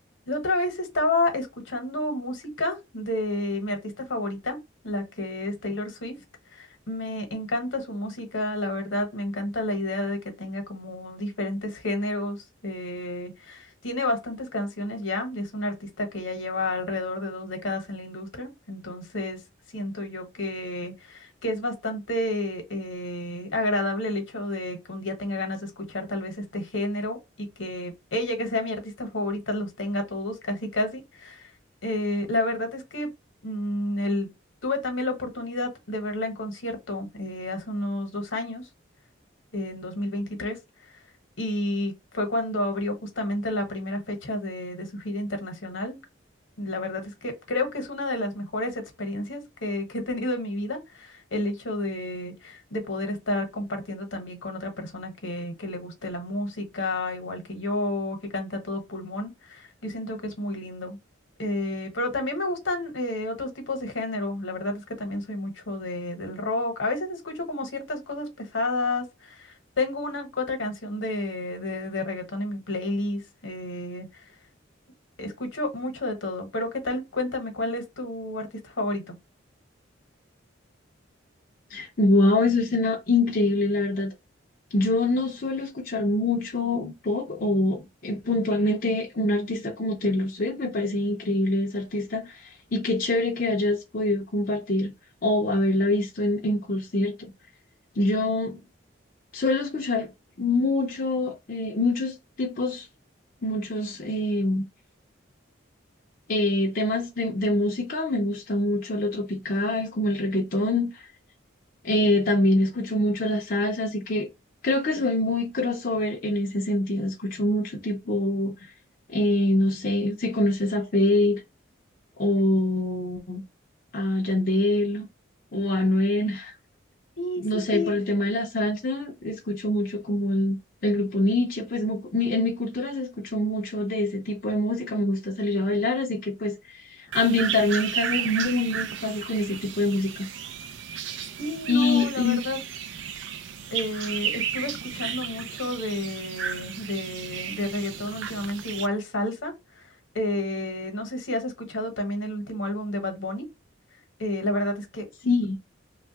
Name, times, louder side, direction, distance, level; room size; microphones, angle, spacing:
voice 1, 0.3-4.6 4.8-6.2 6.5-19.4 19.7-31.5 31.8-33.1 33.4-34.3 34.6-38.7 39.5-41.0 41.4-46.0 46.6-61.0 61.4-74.3 75.2-79.1 127.2-127.5 127.7-128.0 141.4-142.6 143.7-153.4 154.2-155.1, left 1 dB, 80° left, 1.1 m, -30 dB
voice 2, 81.7-84.1 84.7-94.9 95.2-97.2 98.0-98.6 99.3-100.1 100.4-102.9 103.4-104.6 106.3-111.0 111.8-114.3 114.6-118.7 119.1-121.4 122.2-123.4 123.9-125.1 125.5-126.5 127.4-140.3 141.7-142.4 155.2-155.6, left 2 dB, 45° left, 0.6 m, -25 dB
sound 1, 137.1-148.9, right 9 dB, 65° right, 0.4 m, -33 dB
3.1 x 2.3 x 2.7 m
head